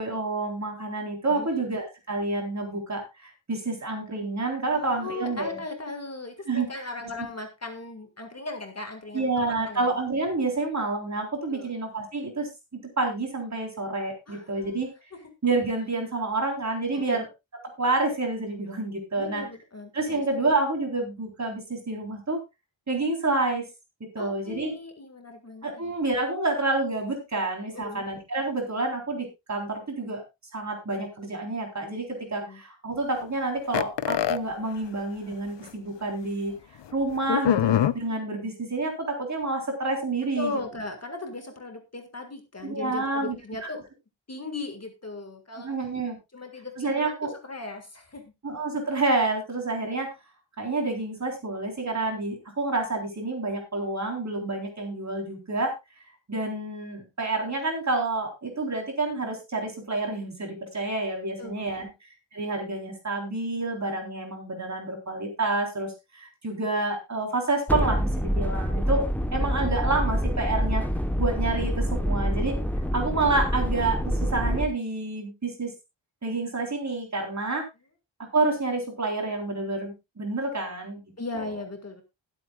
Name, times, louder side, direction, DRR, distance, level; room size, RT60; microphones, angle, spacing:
voice 1, 0.0-5.6 6.5-6.7 9.1-12.5 13.0-14.9 15.4-17.3 17.8-19.4 19.9-22.4 22.9-23.7 24.1-24.7 25.6-30.2 30.5-36.5 36.9-40.5 42.7-43.4 43.6-43.7 45.6-46.2 46.8-47.3 48.4-50.1 50.6-55.7 56.3-61.9 62.3-69.0 69.3-70.8 71.2-72.6 72.9-75.7 76.2-77.7 78.3-81.4, right 2 dB, 35° right, 2 dB, 3.9 m, -28 dB
voice 2, 1.3-1.6 4.7-9.3 9.7-9.9 11.5-11.8 14.3-15.2 16.9-17.2 19.2-20.2 24.2-25.8 27.7-28.0 32.4-32.6 37.6-37.9 40.2-43.8 44.3-45.8 46.3-48.2 61.4-61.9 81.2-82.0, left 3 dB, 35° left, 5 dB, 1.8 m, -38 dB
sound 1, 33.7-34.4 35.3-35.4 35.7-35.8 37.3-37.9, left 11 dB, 70° left, 0.7 m, -23 dB
sound 2, 67.7-74.7, equal, 5° left, 1.0 m, -26 dB
21.0 x 8.1 x 2.4 m, 0.23 s
wide cardioid pair, 145°, 45 cm